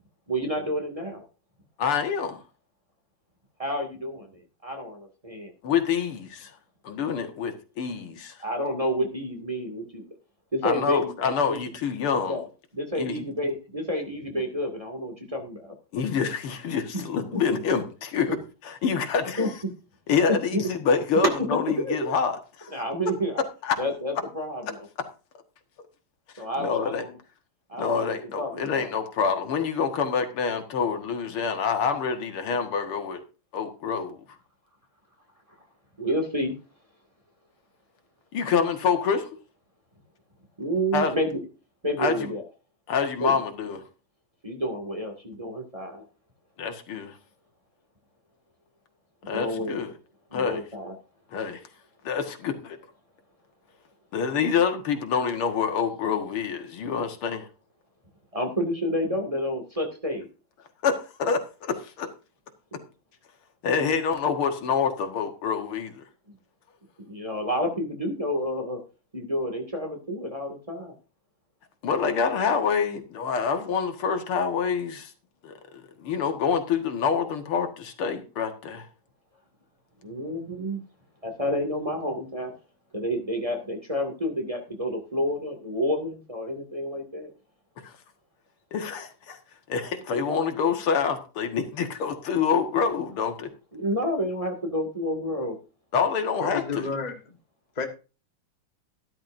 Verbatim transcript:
Well, you're not doing it now. I am. How are you doing it? I don't understand. With ease. I'm doing it with ease. I don't know what ease means. What you? This I know. Big, I know you're too young. This ain't you, easy bake. This ain't easy bake up, and I don't know what you're talking about. You just, you just a little bit immature. You got to, yeah, easy bake up and don't even get hot. Nah, I mean, yeah, that, that's the problem. So I no, don't. It ain't, I no, it ain't no. It ain't no problem. When you gonna come back down toward Louisiana? I, I'm ready to eat a hamburger with Oak Grove. We'll see. You coming for Christmas? Mm, how's, maybe, maybe how's, you, how's your mama doing? She's doing well. She's doing fine. That's good. That's doing good. Hey, hey, that's good. These other people don't even know where Oak Grove is. You understand? I'm pretty sure they don't. They don't such state. And they don't know what's north of Oak Grove either. You know, a lot of people do know uh, you do it. They travel through it all the time. Well, they got a highway. That was one of the first highways, uh, you know, going through the northern part of the state right there. Mm-hmm. That's how they know my hometown. So they, they got they travel through. They got to go to Florida, New Orleans, or anything like that. If they want to go south, they need to go through Oak Grove, don't they? No, they don't have to go through Oak Grove. No, they don't have to.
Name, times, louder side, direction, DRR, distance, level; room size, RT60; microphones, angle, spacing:
voice 1, 0.3-1.2 3.6-5.5 8.4-10.0 10.5-11.1 11.5-11.6 12.3-12.4 12.7-15.7 16.9-17.0 19.4-19.5 20.3-20.7 21.2-22.1 22.7-23.4 23.8-24.9 26.4-27.2 27.7-28.9 36.0-36.5 40.6-41.4 41.8-42.4 43.2-43.3 44.4-46.0 49.3-49.8 50.3-50.9 58.3-60.3 67.0-68.8 69.1-70.9 80.0-80.8 81.2-82.5 82.9-87.3 93.7-95.6, equal, 15° right, 2 dB, 2.1 m, -29 dB
voice 2, 1.8-2.4 5.6-6.5 6.8-8.4 10.6-12.4 13.0-13.3 15.9-18.4 18.6-19.4 20.1-22.3 22.6-22.7 23.1-23.2 23.6-23.8 26.6-27.0 27.8-33.2 33.5-34.2 38.3-39.3 40.9-41.1 42.0-42.1 42.9-43.8 46.6-47.2 49.3-49.9 50.3-50.6 51.3-51.6 52.0-52.8 54.1-57.5 60.8-62.1 63.6-66.0 71.8-75.1 75.4-78.9 87.8-87.9 88.7-89.4 89.7-93.5 95.9-96.9, left 6 dB, 80° left, 6 dB, 2.5 m, -26 dB
voice 3, 96.4-97.2 97.8-97.9, left 4 dB, 20° left, 3 dB, 1.3 m, -30 dB
12.5 x 12.5 x 2.6 m, 0.32 s
omnidirectional pair, 2.4 m